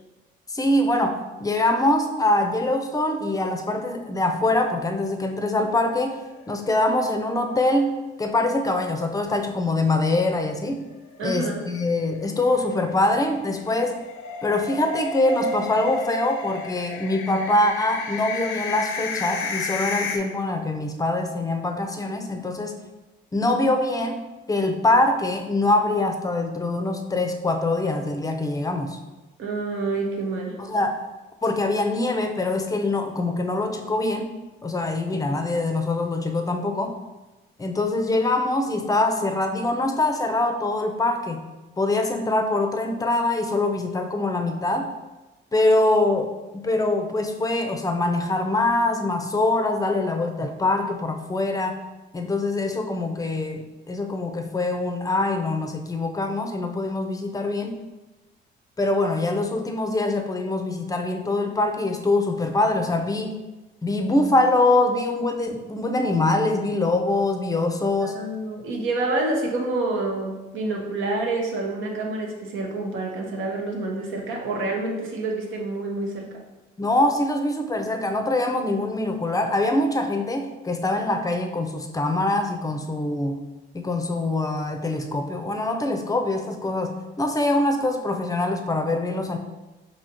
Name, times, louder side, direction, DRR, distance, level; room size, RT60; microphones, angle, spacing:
voice 1, 0.5-6.2 6.5-10.8 11.2-14.0 14.4-22.8 23.3-29.0 30.6-31.0 31.4-37.0 37.6-41.4 41.8-44.9 45.5-51.8 52.1-57.8 58.8-63.3 63.8-68.2 76.8-83.4 83.7-89.4, left 2 dB, 20° left, 6 dB, 0.5 m, -24 dB
sound 1, 5.3-6.2 6.5-6.6 6.9-7.0 11.1-20.2, left 5 dB, 85° left, 0.5 m, -32 dB
voice 2, 11.2-11.6 29.4-30.6 68.0-76.4, right 2 dB, 85° right, 0 dB, 0.8 m, -28 dB
4.9 x 2.8 x 2.8 m, 1.1 s
cardioid pair, 90°, 20 cm